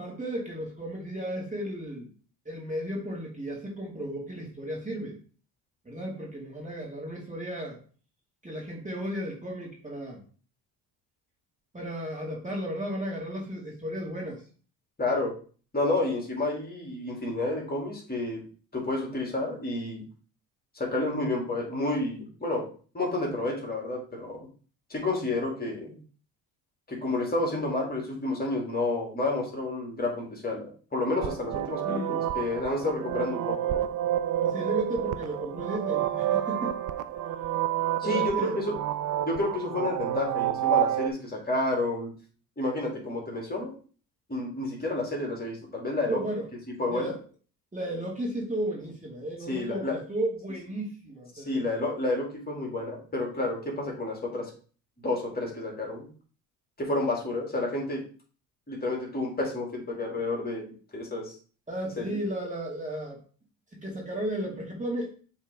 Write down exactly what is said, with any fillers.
Aparte de que los cómics ya es el, el medio por el que ya se comprobó que la historia sirve, ¿verdad? Porque no van a agarrar una historia que la gente odia del cómic para, para adaptarla, ¿verdad? Van a agarrar las historias buenas. Claro, no, no, y encima hay infinidad de cómics que tú puedes utilizar y sacarle muy bien, muy, bueno, un montón de provecho, la verdad, pero sí considero que, que como lo estaba haciendo Marvel en los últimos años, no, no ha demostrado un gran potencial, por lo menos hasta las últimas películas, que han estado recuperando un poco. Posiblemente porque lo compró Disney. Sí, yo creo que eso, yo creo que eso fue una ventaja, y encima las series que sacaron, imagínate, como te menciono, ni siquiera las series las he visto, tal vez la de Loki, bueno, que sí fue buena. La de Loki sí estuvo buenísima, ¿eh? No, sí, la, la, estuvo buenísima. Sí, la de, Lo, la de Loki fue muy buena, pero claro, ¿qué pasa con las otras dos o tres que sacaron? Que fueron basura, o sea, la gente literalmente tuvo un pésimo feedback alrededor de, de esas Ah, series. Sí, la, la, la, sí, que sacaron, el, por ejemplo, a mí,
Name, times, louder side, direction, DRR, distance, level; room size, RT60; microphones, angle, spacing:
voice 1, 0.0-2.1 2.5-5.2 5.8-7.8 8.4-10.2 11.7-14.4 31.8-32.2 34.4-36.8 38.0-38.6 46.0-46.5 46.9-47.1 47.7-51.6 61.7-63.2 63.7-65.1, right 1 dB, 20° right, -2 dB, 2.3 m, -34 dB
voice 2, 15.0-15.3 15.7-18.4 18.7-20.0 20.7-22.6 22.9-24.4 24.9-26.0 26.9-33.8 38.0-38.5 39.2-42.1 42.6-43.7 44.3-46.2 46.8-47.1 49.5-50.0 51.3-54.5 55.0-56.1 56.8-58.0 58.7-61.3 62.0-62.2, left 2 dB, 25° left, -2 dB, 2.8 m, -30 dB
sound 1, 31.1-41.1, right 12 dB, 50° right, 0.7 m, -29 dB
7.2 x 3.7 x 3.6 m, 0.40 s
supercardioid pair, 75°, 40 cm